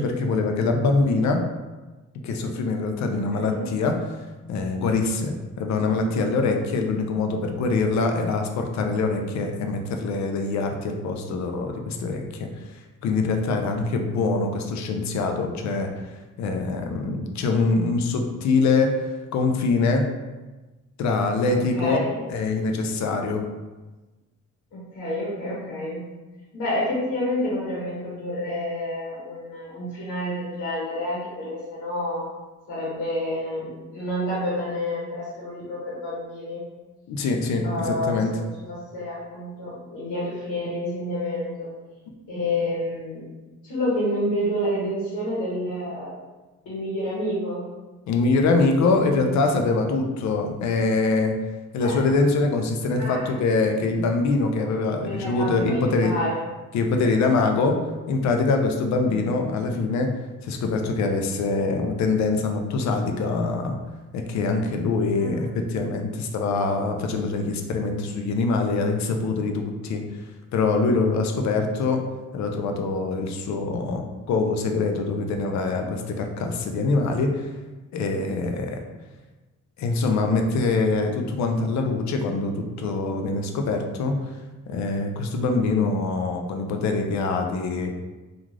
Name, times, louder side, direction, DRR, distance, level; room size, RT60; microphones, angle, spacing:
voice 1, 0.0-1.4 2.2-4.0 4.5-15.9 16.4-18.9 19.3-20.1 21.0-22.0 22.3-23.4 37.1-38.3 48.1-51.4 51.7-56.2 56.7-57.8 58.1-60.1 60.4-63.8 64.1-70.0 70.5-72.0 72.3-77.5 77.9-78.8 79.8-84.2 84.7-87.9, left 3 dB, 65° left, 4 dB, 0.5 m, -24 dB
voice 2, 3.1-3.6 21.5-22.2 24.7-26.1 26.5-32.2 32.7-36.6 37.6-41.7 42.3-43.3 43.6-46.1 46.6-47.6 49.0-49.6 51.8-52.1 53.0-53.3 55.0-56.4 59.1-59.4 65.1-65.7, left 1 dB, 85° left, -7 dB, 1.0 m, -29 dB
2.4 x 2.3 x 3.1 m, 1.2 s
cardioid pair, 90°, 30 cm